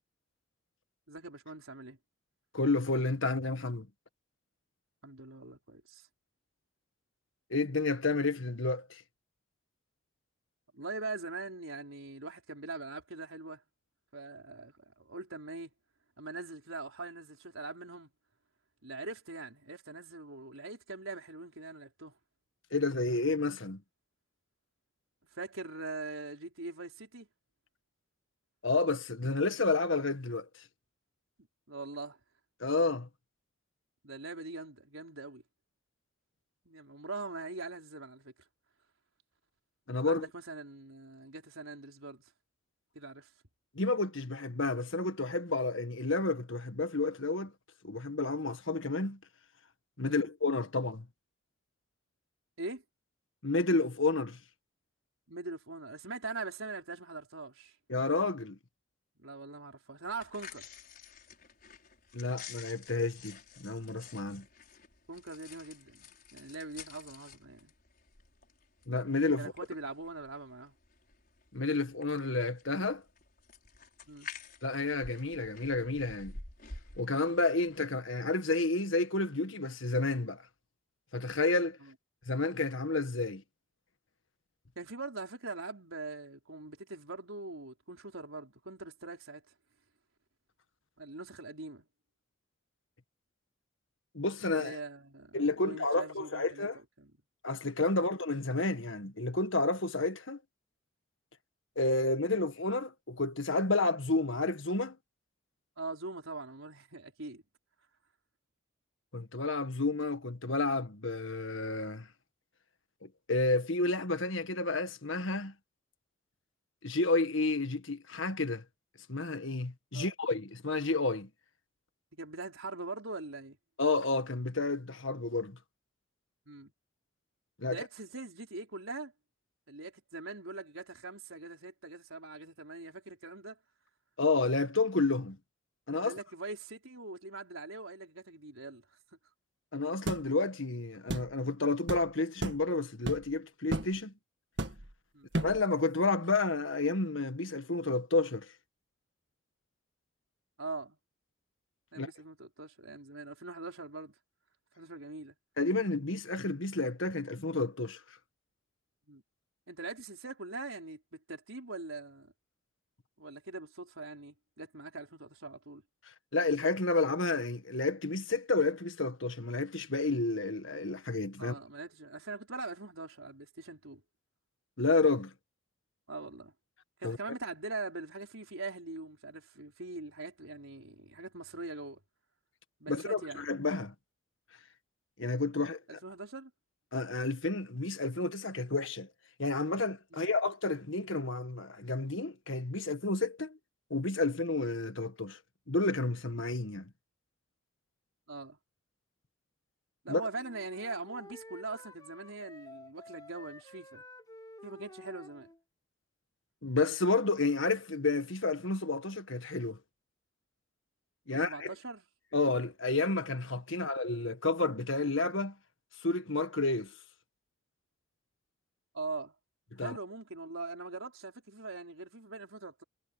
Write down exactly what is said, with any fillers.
ازيك يا باشمهندس عامل ايه؟ كله فل. انت عامل ايه يا محمد؟ الحمد لله والله كويس. ايه الدنيا بتعمل ايه في دلوقتي؟ والله بقى زمان يعني الواحد كان بيلعب العاب كده حلوه، فقلت اما ايه، اما انزل كده او احاول انزل شويه العاب منهم. اللي عرفت يعني عرفت انزل ولقيت كام لعبه حلوين كده انا لعبتهم. ايه ده؟ زي ايه مثلا؟ فاكر آه، جي تي اي فايس سيتي. اه، بس ده انا لسه بلعبها لغايه دلوقتي. والله اه. ده اللعبه دي جامده جامده قوي، يعني عمرها ما هيجي عليها الزمن على فكره. انا برضو عندك مثلا آه، جاتا سان اندريس برضه، كده عارف. دي ما كنتش بحبها، بس انا كنت بحب على يعني اللعبه اللي كنت بحبها في الوقت دوت وبحب العبها مع اصحابي كمان. ميدل اوف اونر طبعا. ايه؟ ميدل اوف اونر. ميدل اوف اونر سمعت عنها بس انا ما لعبتهاش، ما حضرتهاش. يا راجل. لا والله ما اعرفهاش، انا اعرف كونكر. لا، ما لعبتهاش دي، انا اول مره اسمع عنها. كونكر دي قديمه جدا، يعني اللعبه دي عظمه عظمه يعني. لا، ميدل اوف كان اخواتي اونر. بيلعبوها وانا بلعبها معاهم. ميدل اوف اونر اللي لعبتها. مم. لا، هي جميله جميله جميله يعني. وكمان بقى ايه، انت كمان يعني عارف زي ايه، زي كول اوف ديوتي بس زمان بقى. فتخيل آه. زمان كانت عامله ازاي. كان في برضه على فكره العاب كومبيتيتيف برضه، وتكون شوتر برضه، كونتر سترايك ساعتها، النسخ القديمه بص اللي انا هي اللي كنت جون اعرفه زيرو جون ثلاثة ساعتها، والكلام ده. اصل الكلام ده برضه من زمان يعني، اللي كنت اعرفه ساعتها ميدل اوف اونر. وكنت ساعات بلعب زوما، عارف زوما؟ اه زوما طبعا أمال اكيد. كنت بلعب زوما وكنت بلعب آه، آه، في لعبه تانية كده بقى اسمها جي اي اي جي تي حاجه كده، اسمها ايه، جي اه اي، اسمها جي اي. دي كانت بتاعت الحرب برضه ولا ايه؟ اه اه، كان بتاع حرب برضه. امم لا كان. لعبت سلسله جي تي اي كلها، اللي هي كانت زمان بيقول لك جاتا خمسة جاتا ستة جاتا سبعة جاتا تمانية، فاكر الكلام ده؟ اه، لعبتهم كلهم. انا قال اصلا لك فايس سيتي وتلاقيه معدل عليه وقال لك جاتا جديده يلا. انا اصلا دلوقتي انا انا كنت على طول بلعب بلاي ستيشن بره، بس دلوقتي جبت بلاي ستيشن. مم. زمان لما كنت بلعب بقى ايام بيس ألفين وتلتاشر. اه ايام لا، بيس ألفين وتلتاشر، ايام زمان ألفين وحداشر برضه. حداشر جميله. تقريبا البيس اخر بيس لعبتها كانت ألفين وتلتاشر. مم. انت لعبت السلسله كلها يعني بالترتيب ولا ولا كده بالصدفه يعني جت معاك على ألفين وتلتاشر على طول؟ لا، الحاجات اللي انا بلعبها يعني لعبت بيس ستة ولعبت بيس تلتاشر، ما لعبتش باقي ال- ال- الحاجات، فاهم؟ اه ما لعبتش، أصل انا كنت بلعب ألفين وحداشر على البلاي ستيشن اتنين. لا يا راجل. اه والله كانت طب كمان متعدله بالحاجات، في في اهلي ومش عارف في الحاجات، يعني حاجات مصريه جوه، بس انا ما باكات كنتش يعني. بحبها يعني، كنت بحب. ألفين وحداشر. ألفين بيس ألفين وتسعة كانت وحشه يعني. عامه هي اكتر اتنين كانوا مع- جامدين، كانت بيس ألفين وستة وبيس ألفين وتلتاشر، دول اللي كانوا مسمعين يعني. اه لا بس هو فعلا يعني هي عموما بيس كلها اصلا كانت زمان هي اللي واكله الجو، مش فيفا. فيفا ما كانتش حلوه زمان. بس برضو يعني عارف، ب- فيفا ألفين وسبعتاشر كانت حلوه يعني. سبعتاشر. اه، ايام ما كان حاطين على الكفر بتاع اللعبه صوره مارك ريوس اه بتاع. حلو، ممكن والله انا ما جربتش على فكره فيفا يعني غير فيفا بين ألفين وتلتاشر.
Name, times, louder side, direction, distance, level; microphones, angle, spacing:
voice 1, 1.1-2.0 5.0-6.1 10.7-13.6 14.1-15.7 16.2-18.1 18.8-22.2 25.3-27.3 31.7-32.2 34.0-35.4 36.6-38.3 40.0-42.2 42.9-43.3 50.1-50.3 52.6-52.8 55.3-57.7 59.2-60.7 65.1-67.7 69.4-70.7 74.1-74.3 81.8-81.9 84.8-89.4 91.0-91.9 94.6-96.7 97.0-97.1 97.9-98.0 105.8-107.4 119.9-120.1 122.1-123.6 126.5-126.7 127.6-129.1 129.7-133.6 136.0-138.8 145.1-145.3 150.6-151.0 151.9-154.1 154.8-155.3 159.1-159.2 159.7-162.3 163.2-165.8 171.4-174.0 176.1-176.5 177.0-182.0 182.8-183.4 185.5-186.5 190.1-190.3 198.3-198.6 200.0-204.0 204.6-205.5 211.3-212.0 218.9-219.3 219.8-222.8, right 3 dB, 90° right, 4.8 m, -42 dB
voice 2, 2.5-3.9 7.5-9.0 22.7-23.8 28.6-30.5 32.6-33.1 39.9-40.3 43.7-47.5 47.8-49.2 50.0-51.1 53.4-54.4 57.9-58.6 62.1-64.4 68.9-69.5 71.5-73.0 74.6-76.3 77.0-80.4 81.1-81.8 82.3-83.4 94.1-94.8 95.3-96.8 97.4-100.4 101.7-105.0 109.1-112.1 113.0-115.5 116.8-118.6 119.1-121.3 123.8-125.6 127.6-127.8 134.2-135.4 135.9-136.1 139.7-144.1 145.3-148.5 151.9-152.1 155.6-158.0 166.3-171.6 174.8-175.3 177.0-177.2 182.9-183.9 185.2-185.8 186.9-189.1 189.4-193.6 193.9-195.4 195.7-196.9 200.1-200.2 206.6-209.8 211.3-211.7 212.3-215.5 216.0-216.9 219.7-220.0, left 3 dB, 75° left, 1.7 m, -30 dB
Eating Crackers, 60.0-77.9, left 5 dB, 45° left, 6.3 m, -51 dB
sound 1, 140.1-140.3 141.1-141.3 141.9-142.0 142.4-142.6 143.1-143.3 143.7-143.9 144.6-144.9 145.3-145.6, right 1 dB, 60° right, 2.0 m, -34 dB
Wind instrument woodwind instrument, 200.3-205.6, left 1 dB, 20° left, 3.9 m, -52 dB
head